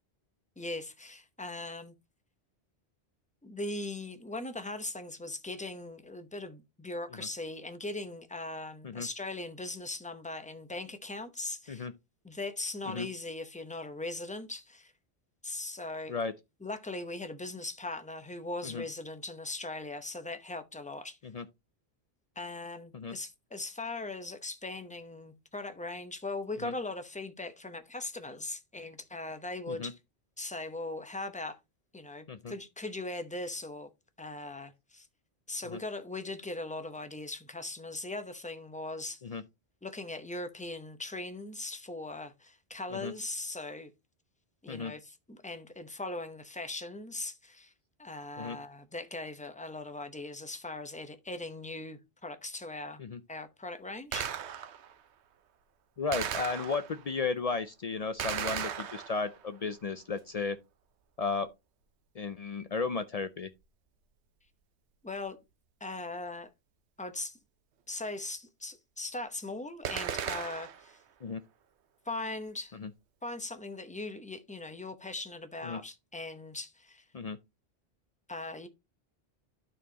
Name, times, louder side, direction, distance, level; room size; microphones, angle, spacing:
voice 1, 0.6-1.9 3.4-11.9 12.2-14.9 15.4-16.1 16.6-21.2 22.4-30.0 30.4-31.6 31.9-33.9 34.2-35.1 35.5-39.2 39.8-43.9 44.6-47.7 48.0-53.0 53.3-54.3 65.0-65.4 65.8-66.5 67.0-67.4 67.9-71.0 72.1-72.8 73.2-77.0 78.3-78.7, left 2 dB, 10° left, 0.7 m, -39 dB
Gunshot gunfire, 54.1-54.9 56.1-57.1 58.2-59.5 69.9-70.9, right 9 dB, 85° right, 1.0 m, -36 dB
voice 2, 56.0-60.6 61.2-61.5 62.2-63.5 71.2-71.4 72.8-72.9 75.6-75.8 77.1-77.4, left 4 dB, 50° left, 0.5 m, -34 dB
12.0 x 4.3 x 2.8 m
omnidirectional pair, 1.1 m